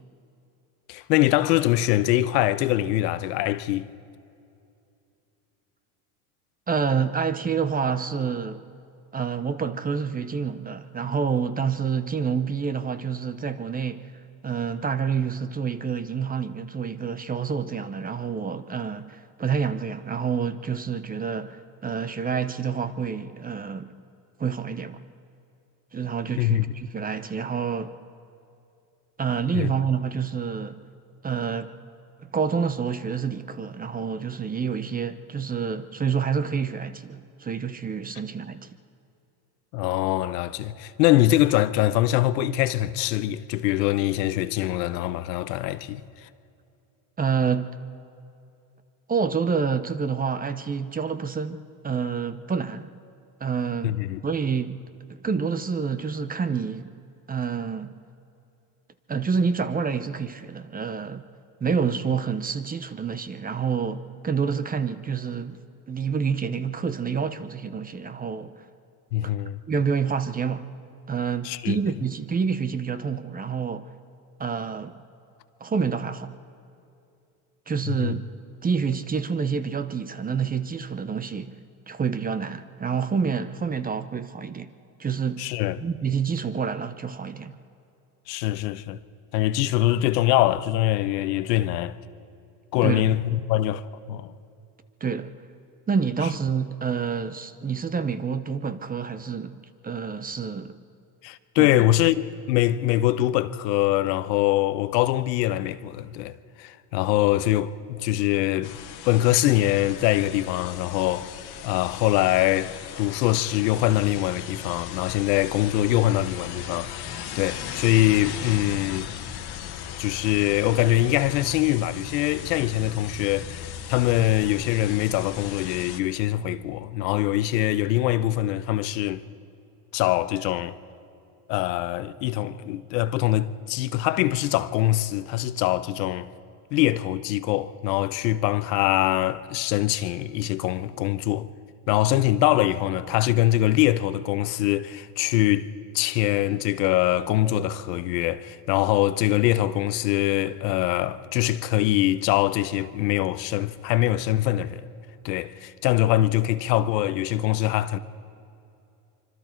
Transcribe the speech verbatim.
那你当初是怎么选这一块这个领域的啊？这个 I T？呃，I T 的话是，呃，我本科是学金融的，然后当时金融毕业的话，就是在国内，嗯、大概率就是做一个银行里面做一个销售这样的。然后我呃不太想这样，然后就是觉得呃学个 I T 的话会呃会好一点嘛，就然后就去就嗯去学了 I T。然后呃，另一方面的话就是，呃，高中的时候学的是理科，然后就是也有一些，就是所以说还是可以学 I T 的，所以就去申请了 I T。哦，了解。那你这个转转方向会不会一开始很吃力？就比如说你以前学金融的，然后马上要转 I T。呃，澳洲的这个的话，I T 教的不深，呃，不难，呃，嗯所以更多的是就是看你，嗯、呃，就是你转过来也是可以学的，呃，没有说很吃基础的那些，然后更多的是看你就是理不理解那个课程的要求这些东西，然后嗯哼，愿不愿意花时间嘛。嗯、第一个学是。期第一个学期比较痛苦，然后呃后面倒还好，就是嗯第一学期接触那些比较底层的那些基础的东西会比较难，然后后面后面倒会好一点，就是第一是学期基础过来了就好一点了。是是是，感觉基础都是最重要的，最重要也也最难，过了对的，那一关就好。哦，对的。那你当时呃，是你是在美国读本科还是呃是读？对，我是美美国读本科，然后我高中毕业来美国的，对，然后所以就是本科四年在一个地方，然后啊、呃后来读硕士又换到另外一个地方，然后现在工作又换到另外一个地方，对，所以嗯，就是我感觉应该还算幸运吧。有些像以前的同学，他们有些人没找到工作，也有一些是回国，然后有一些有另外一部分呢，他们是找这种呃一同呃不同的机构，他并不是找公司，他是找这种猎头机构，然后去帮他申请一些工工作。然后申请到了以后呢，他是跟这个猎头的公司去签这个工作的合约，然后这个猎头公司呃就是可以招这些没有身还没有身份的人，对，这样子的话你就可以跳过有些公司他可能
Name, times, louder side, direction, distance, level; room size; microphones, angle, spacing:
voice 1, 0.9-3.9 26.4-26.6 29.5-29.7 39.7-46.3 53.8-54.2 69.1-69.6 71.4-71.8 77.8-78.2 85.4-85.8 88.3-89.0 89.3-92.0 92.7-94.3 101.2-102.1 102.5-108.8 109.1-111.3 111.6-116.9 117.3-119.1 120.0-129.2 129.9-130.8 131.5-136.3 136.7-141.5 141.9-145.7 145.9-154.9 155.2-158.0, left 15 dB, 80° left, 0.9 m, -23 dB
voice 2, 6.7-8.6 9.1-24.0 24.4-25.0 25.9-27.9 29.2-30.8 31.2-31.7 32.2-38.7 47.2-47.8 49.1-51.6 51.8-52.9 53.4-54.8 55.1-56.9 57.3-57.9 59.1-61.2 61.6-65.6 65.9-68.7 69.2-69.3 69.7-70.7 71.1-73.9 74.4-75.0 75.6-76.4 77.7-78.2 78.6-81.6 81.9-84.7 85.0-85.5 85.8-87.6 92.8-93.0 95.0-95.3 95.9-100.7 101.6-101.8, right 6 dB, 20° right, 0.8 m, -28 dB
sound 1, 108.6-126.0, left 9 dB, 50° left, 1.6 m, -38 dB
25.5 x 24.5 x 4.5 m
supercardioid pair, 110°, 49 cm